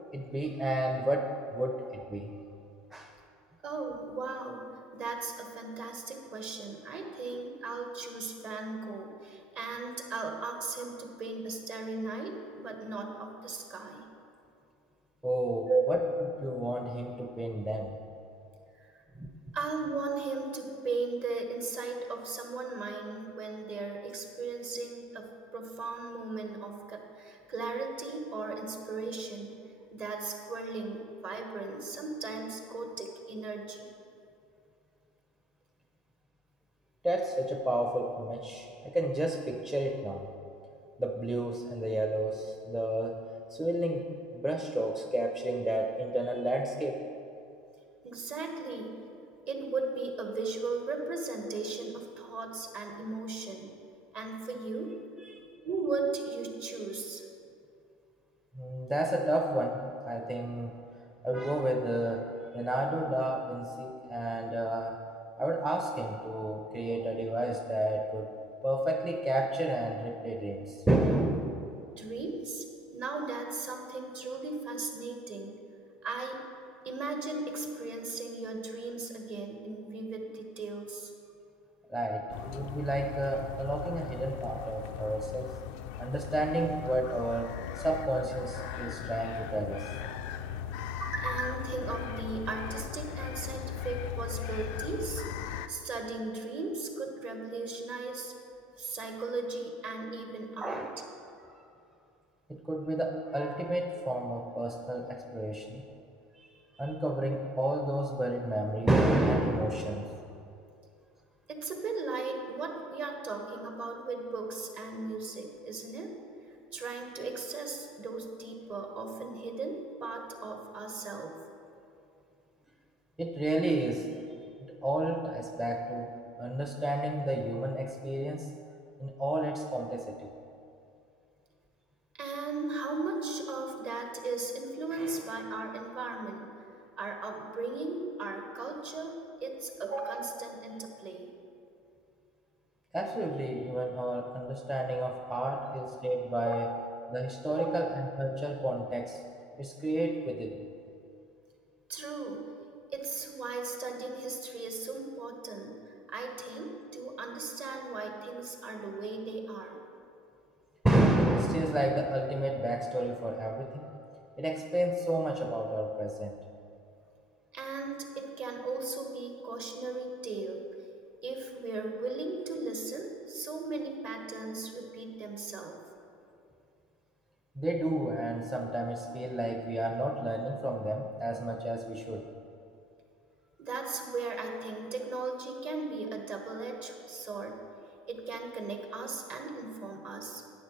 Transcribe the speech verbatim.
it be and what would it be? Oh, wow, that's a fantastic question. I think I'll choose Van Gogh and I'll ask him to paint a starry night, but not of the sky. Oh, what would you want him to paint then? I'll want him to paint the inside of someone's mind when they're experiencing a profound moment of ca- clarity or inspiration. That's swirling, vibrant, sometimes gothic energy. That's such a powerful image. I can just picture it now. The blues and the yellows, the swirling brushstrokes capturing that internal landscape. Exactly. It would be a visual representation of thoughts and emotion. And for you, who would you choose? Mm, That's a tough one. I think I would go with uh, Leonardo da Vinci and uh, I would ask him to create a device that could perfectly capture and replay dreams. Dreams? Now that's something truly fascinating. I imagine experiencing your dreams again in vivid details. Right. It would be like uh, unlocking a hidden part of ourselves, understanding what our subconscious is trying to tell us. And think of the artistic and scientific possibilities. Studying dreams could revolutionize psychology and even art. It could be the ultimate form of personal exploration, uncovering all those buried memories and emotions. It's a bit like what we are talking about with books and music, isn't it? Trying to access those deeper, often hidden parts of ourselves. It really is. It all ties back to understanding the human experience in all its complexity. And how much of that is influenced by our environment, our upbringing, our culture? It's a constant interplay. Absolutely, even our understanding of art is shaped by the historical and cultural context it's created within. True, it's why studying history is so important, I think, to understand why things are the way they are. History is like the ultimate backstory for everything. It explains so much about our present. And it can also be cautionary tale. If we're willing to listen, so many patterns repeat themselves. They do, and sometimes feel like we are not learning from them as much as we should. That's where I think technology can be a double edged sword. It can connect us and inform us.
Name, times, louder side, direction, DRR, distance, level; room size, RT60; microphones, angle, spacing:
voice 1, 0.1-2.3 2.9-3.1 15.2-16.0 16.4-18.0 19.1-19.3 37.0-40.3 41.0-43.2 43.5-44.0 44.3-47.0 55.2-55.4 58.5-60.8 61.2-65.0 65.4-68.3 68.6-71.6 81.9-85.5 86.0-90.0 100.6-101.0 102.5-105.8 106.4-110.1 123.2-124.1 124.8-128.5 129.0-130.3 142.9-146.7 147.1-149.2 149.6-150.6 160.8-163.9 164.4-166.4 177.6-182.3, right 1 dB, 10° right, 2 dB, 0.7 m, -31 dB
voice 2, 3.6-4.7 4.9-14.1 15.7-15.9 18.8-18.9 19.5-29.5 29.9-33.9 48.0-48.9 49.5-53.7 54.1-55.0 55.6-57.2 67.0-67.1 71.9-72.6 72.9-75.6 76.0-76.4 76.8-81.1 91.0-95.2 95.7-98.3 98.8-100.8 111.5-116.1 116.7-121.3 132.1-136.5 137.0-141.3 145.5-145.7 146.4-146.8 147.5-147.9 151.9-152.5 152.9-159.8 167.5-170.6 171.2-175.8 183.6-187.6 188.0-190.4, right 3 dB, 45° right, 3 dB, 1.5 m, -37 dB
sound 1, 82.3-95.7, left 9 dB, 75° left, 0.4 m, -39 dB
11.0 x 9.3 x 3.2 m, 2.6 s
supercardioid pair, 110°, 4 cm